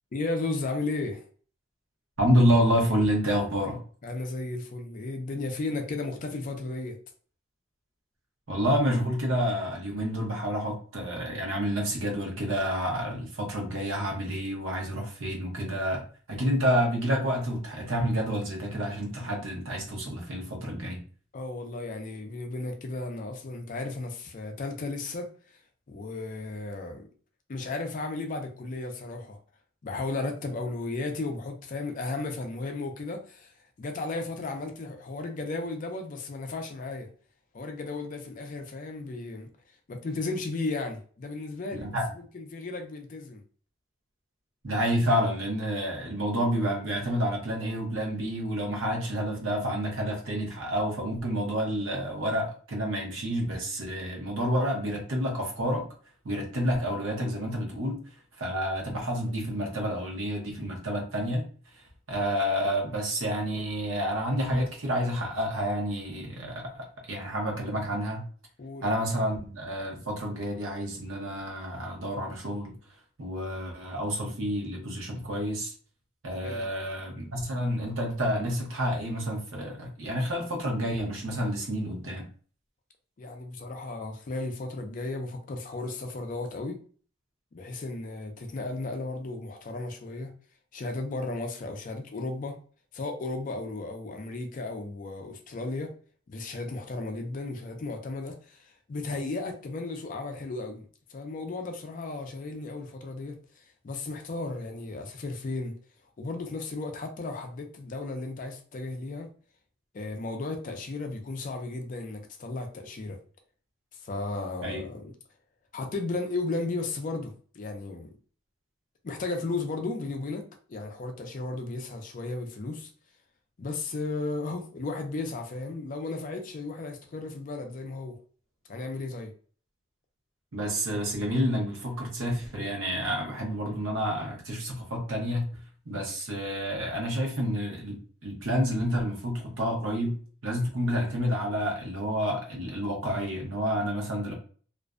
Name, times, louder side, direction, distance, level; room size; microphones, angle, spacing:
voice 1, 0.1-1.3 4.0-7.0 21.3-25.3 25.9-27.1 27.5-29.4 29.8-37.1 37.5-39.5 39.9-43.4 68.6-68.9 76.4-76.6 83.2-86.8 87.5-90.3 90.7-92.6 92.9-95.9 96.3-105.8 106.2-109.3 109.9-113.2 113.9-115.1 115.7-118.1 119.0-122.9 123.6-128.2 128.7-129.3, left 3 dB, 40° left, 0.4 m, -34 dB
voice 2, 2.2-3.8 8.5-16.0 16.3-21.0 41.7-42.1 44.6-55.9 56.2-58.0 58.4-61.4 61.7-68.2 68.8-72.7 73.2-75.7 76.2-82.3 114.6-114.8 130.5-135.6 135.9-144.3, equal, 70° right, 0.8 m, -29 dB
2.4 x 2.1 x 2.4 m
head